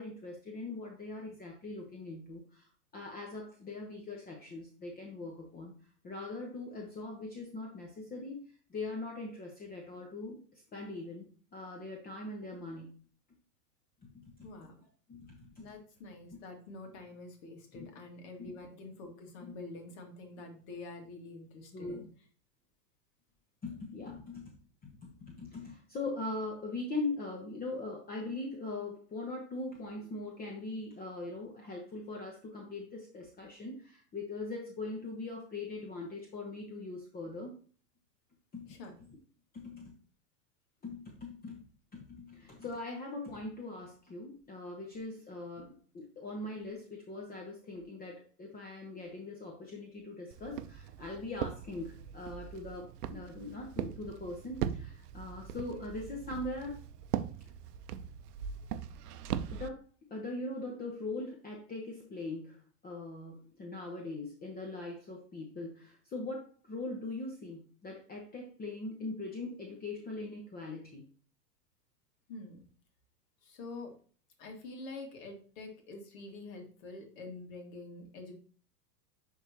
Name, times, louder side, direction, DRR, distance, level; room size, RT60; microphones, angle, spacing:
voice 1, 0.0-5.7 6.0-11.2 11.5-12.9 14.0-14.5 15.1-15.8 16.3-16.4 17.7-17.9 18.4-18.5 19.4-19.6 21.7-22.0 23.6-24.5 24.8-37.5 38.5-39.1 39.5-39.9 40.8-41.6 41.9-56.8 59.5-71.0, left 2 dB, 20° left, 0 dB, 1.1 m, -41 dB
voice 2, 14.4-14.8 15.6-22.1 38.7-38.9 72.3-72.7 73.4-74.0 74.4-78.3, left 3 dB, 50° left, 3 dB, 2.2 m, -46 dB
Walk footsteps, 50.3-59.7, right 10 dB, 70° right, 0.6 m, -40 dB
10.5 x 3.8 x 2.9 m, 0.41 s
hypercardioid pair, 105°, 48 cm